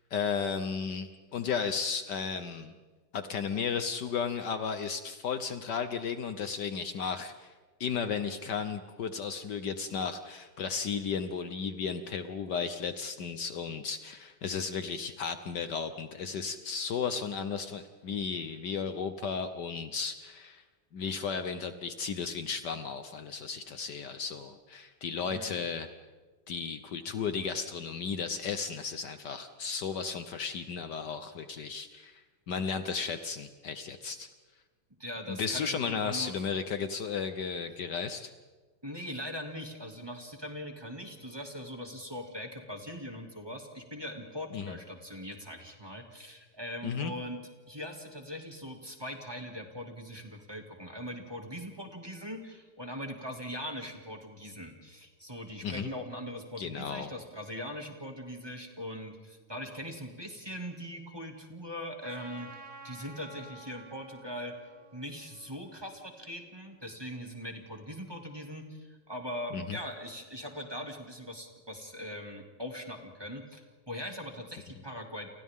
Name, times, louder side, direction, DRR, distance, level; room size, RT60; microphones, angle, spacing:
voice 1, 0.1-2.7 3.1-7.5 7.8-20.6 20.9-25.9 26.5-32.2 32.5-34.3 35.3-38.3 44.5-44.8 46.8-47.1 55.6-55.9 56.6-57.1 69.5-69.8, left 6 dB, 65° left, 9 dB, 1.5 m, -34 dB
voice 2, 25.2-25.7 35.0-36.3 38.8-47.4 47.7-64.5 64.9-75.3, equal, 10° right, 2 dB, 2.3 m, -41 dB
Trumpet, 62.0-66.7, right 3 dB, 45° right, 2.7 m, -51 dB
29.5 x 29.0 x 3.7 m, 1.3 s
omnidirectional pair, 2.1 m